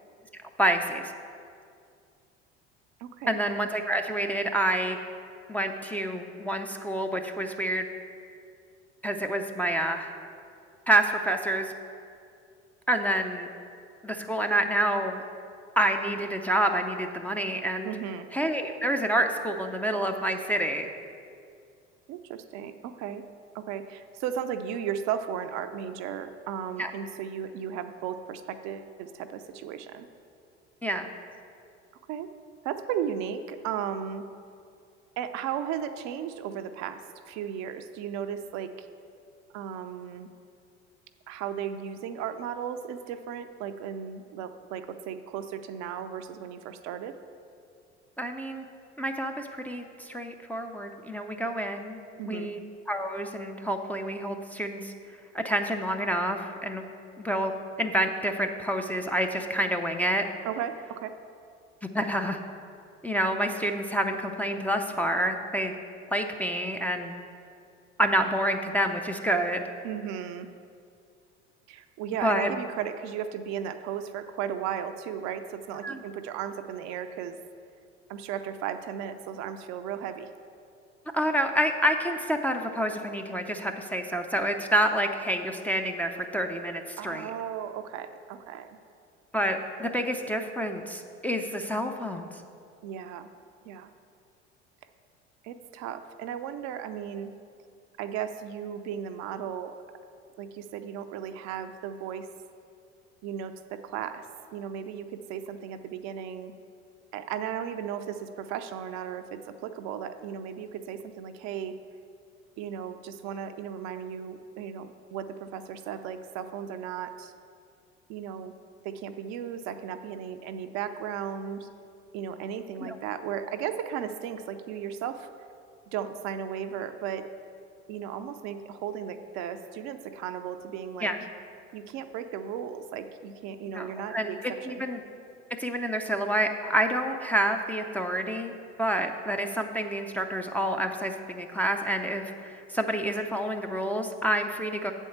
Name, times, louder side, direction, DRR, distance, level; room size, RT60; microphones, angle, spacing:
voice 1, 0.6-1.1 3.3-5.0 5.5-7.9 9.0-10.1 10.9-11.7 12.9-13.5 14.0-15.2 15.8-17.9 18.3-20.9 26.8-26.9 30.8-31.1 48.2-48.6 49.0-52.0 52.3-52.6 52.9-54.9 55.3-56.9 57.2-57.5 57.8-60.2 61.9-62.4 63.0-65.7 66.1-67.1 68.0-69.6 72.2-72.5 75.8-76.0 81.1-87.3 89.3-92.3 122.8-123.0 131.0-131.2 133.7-135.0 135.6-138.5 138.8-144.9, right 1 dB, 5° left, 3 dB, 0.5 m, -28 dB
voice 2, 3.0-3.4 17.8-18.3 22.1-23.2 23.5-30.1 32.1-32.3 32.6-34.2 35.2-38.9 39.5-40.3 41.3-47.2 52.2-52.5 60.4-61.1 69.8-70.5 71.7-77.4 78.1-80.3 87.0-88.8 92.8-93.3 93.6-93.9 95.4-97.3 98.0-99.8 100.4-102.3 103.2-104.3 104.5-106.5 107.1-111.8 112.6-117.3 118.1-118.5 118.8-121.7 122.1-125.3 125.9-127.3 127.9-131.1 131.7-134.4 134.7-134.8, right 9 dB, 50° right, 9 dB, 0.5 m, -35 dB
7.7 x 4.5 x 7.1 m, 2.4 s
hypercardioid pair, 65°, 35 cm